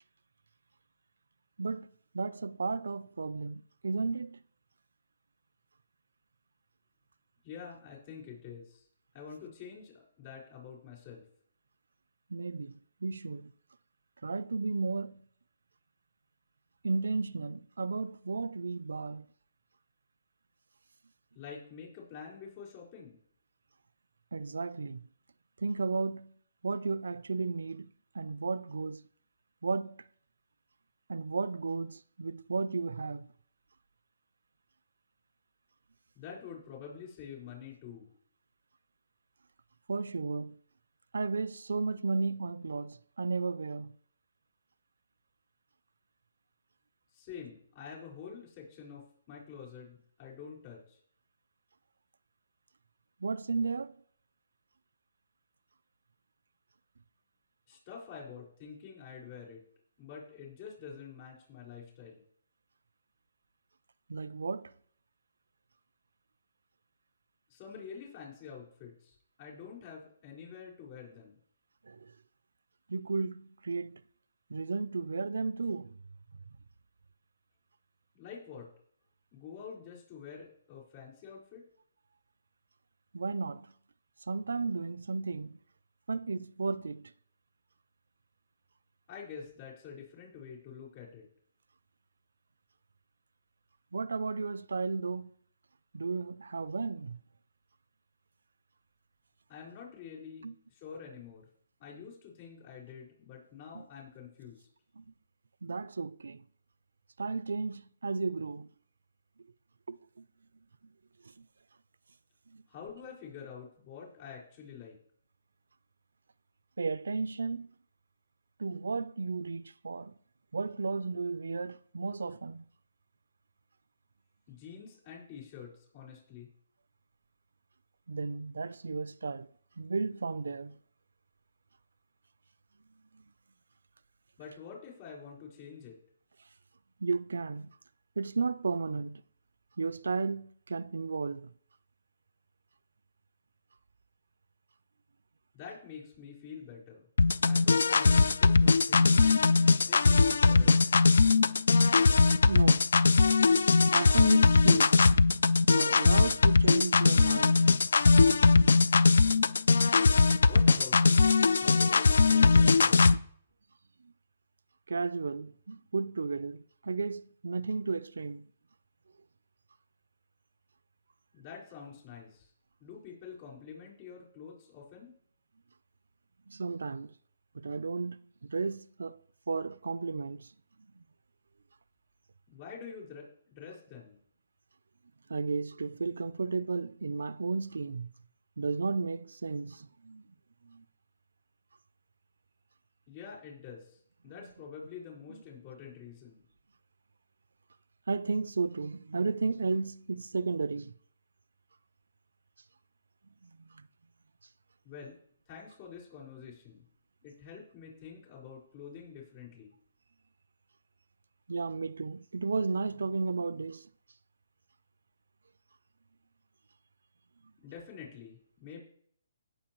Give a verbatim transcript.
But that's a part of problem, isn't it? Yeah, I think it is. I want to change that about myself. Maybe we should try to be more intentional about what we buy. Like, make a plan before shopping. Exactly. Think about what you actually need and what goes what and what goes with what you have. That would probably save money too. For sure. I waste so much money on clothes I never wear. Same, I have a whole section of my closet I don't touch. What's in there? Stuff I bought thinking I'd wear it, but it just doesn't match my lifestyle. Like what? Some really fancy outfits. I don't have anywhere to wear them. You could create reason to wear them too. Like what? Go out just to wear a fancy outfit? Why not? Sometimes doing something fun is worth it. I guess that's a different way to look at it. What about your style though? Do you have one? I am not really sure anymore. I used to think I did, but now I'm confused. That's okay. Style change as you grow. How do I figure out what I actually like? Pay attention to what you reach for. What clothes do you wear most often? Jeans and t shirts, honestly. Then that's your style. Build from there. But what if I want to change it? You can. It's not permanent. Your style can evolve. That makes me feel better. I thought I was stuck in one thing. Stick with it forever. No, nothing is fixed. You are allowed to change your mind. What about you? How do you express your style? Casual, put together. I guess nothing too extreme. That sounds nice. Do people compliment your clothes often? Sometimes, but I don't dress uh, for compliments. Why do you dre- dress then? I guess to feel comfortable in my own skin does not make sense. Yeah, it does. That's probably the most important reason. I think so too. Everything else is secondary. Well, thanks for this conversation. It helped me think about clothing differently. Yeah, me too. It was nice talking about this. Definitely. May-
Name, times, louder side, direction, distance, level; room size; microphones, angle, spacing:
voice 1, 2.1-4.4 12.3-13.5 14.2-15.2 16.8-19.3 24.3-25.0 25.6-26.3 26.6-29.0 29.6-30.1 31.1-33.3 39.9-40.6 41.1-44.0 53.2-54.0 64.1-64.7 71.9-72.1 72.9-74.0 74.5-75.9 83.1-83.7 84.3-85.6 86.1-87.1 93.9-95.3 95.9-97.2 100.4-100.5 103.7-103.9 105.0-105.1 105.6-106.4 107.2-108.7 109.9-110.3 111.4-111.5 112.5-112.6 116.8-117.7 118.6-120.1 120.5-122.6 128.1-129.5 129.8-130.8 133.1-133.2 137.0-137.7 138.2-139.2 139.8-141.5 152.4-152.9 153.9-157.6 158.6-159.0 164.0-164.1 164.9-168.5 176.5-177.1 177.5-179.2 179.5-180.5 180.9-181.0 185.3-188.1 188.6-190.2 190.6-190.8 195.3-195.4 198.1-200.9 203.4-203.9 211.5-213.9, right 4 dB, 90° right, 0.3 m, -34 dB
voice 2, 7.4-8.9 9.1-11.2 21.3-23.2 36.1-38.1 47.1-51.0 57.7-59.6 60.0-62.2 67.5-71.4 78.1-78.7 79.3-81.6 89.1-91.3 99.5-101.4 101.8-104.7 112.7-115.0 124.5-126.5 134.4-136.0 145.5-147.0 147.4-149.4 149.9-150.9 160.5-161.3 161.6-163.1 171.3-172.5 172.8-175.1 182.5-184.2 193.1-196.4 204.8-205.2 205.5-206.8 207.2-209.7 217.6-218.8, left 6 dB, 35° left, 4.4 m, -47 dB
sound 1, 147.2-163.2, left 4 dB, 80° left, 0.4 m, -21 dB
17.0 x 6.9 x 3.0 m
hypercardioid pair, 155°, 0 cm